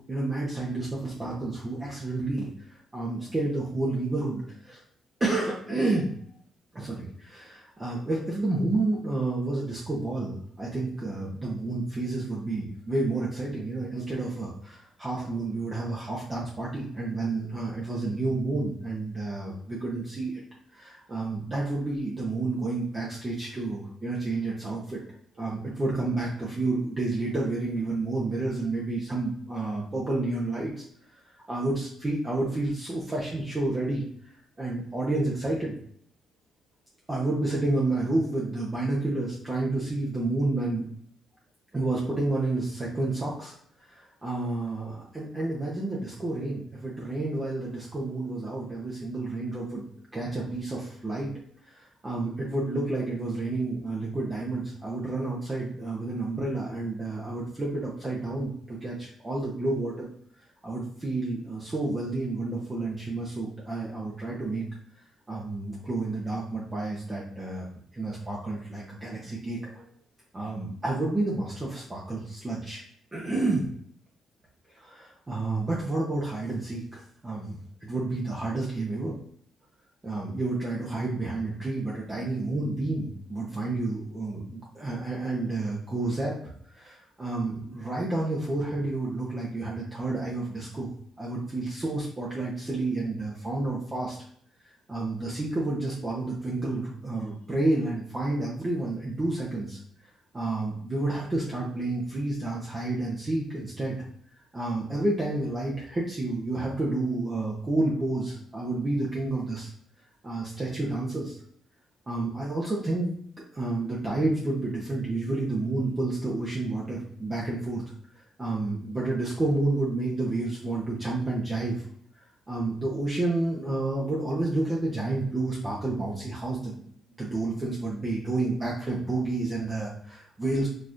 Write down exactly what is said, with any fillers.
you know, mad scientist of sparkles who accidentally um, scared the whole neighborhood. Sorry. Um, if, if the moon uh, was a disco ball, I think uh, the moon phases would be way more exciting. You know, instead of a half moon, we would have a half dance party, and when uh, it was a new moon and uh, we couldn't see it, um, that would be the moon going backstage to, you know, change its outfit. Um, it would come back a few days later wearing even more mirrors and maybe some uh, purple neon lights. I would feel I would feel so fashion show ready and audience excited. I would be sitting on my roof with the binoculars trying to see if the moon man was putting on his sequin socks. Uh, and, and imagine the disco rain. If it rained while the disco moon was out, every single raindrop would catch a piece of light. Um, it would look like it was raining uh, liquid diamonds. I would run outside uh, with an umbrella, and uh, I would flip it upside down to catch all the glow water. I would feel uh, so wealthy and wonderful and shimmer soaked. I, I would try to make um, glow in the dark mud pies that uh, you know, sparkled like a galaxy cake. Um, I would be the master of sparkle sludge. Uh, but what about hide and seek? Um, it would be the hardest game ever. Um, you would try to hide behind a tree, but a tiny moonbeam would find you uh, a- and uh, go zap. Um, right on your forehead, you would look like you had a third eye of disco. I would feel so spotlight silly and uh, found out fast. Um, the seeker would just follow the twinkle uh, trail and find everyone in two seconds. Um, we would have to start playing freeze dance, hide and seek instead. Um, every time the light hits you, you have to do a cool pose. I would be the king of this uh, statue dancers. Um, I also think um, the tides would be different. Usually, the moon pulls the ocean water back and forth, um, but a disco moon would make the waves want to jump and jive. Um, the ocean uh, would always look like a giant blue sparkle bouncy house. The, the dolphins would be doing backflip boogies, and the whales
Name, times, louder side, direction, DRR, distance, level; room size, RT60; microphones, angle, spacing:
voice 1, 0.1-2.5 2.9-4.8 5.2-6.1 6.7-20.3 20.7-25.0 25.4-30.8 31.5-34.0 34.6-35.7 37.1-40.9 41.7-43.5 43.8-49.8 50.1-51.3 51.7-60.1 60.6-64.7 65.3-67.7 67.9-69.7 70.3-72.8 73.1-73.7 74.8-79.1 80.0-86.3 86.7-90.9 91.2-94.2 94.9-99.8 100.3-104.0 104.5-109.7 110.2-111.4 112.1-113.2 113.5-117.8 118.4-121.8 122.5-126.8 127.2-130.7, right 2 dB, 25° right, -5 dB, 0.8 m, -30 dB
4.0 x 3.0 x 2.5 m, 0.63 s
cardioid pair, 90°, 0 cm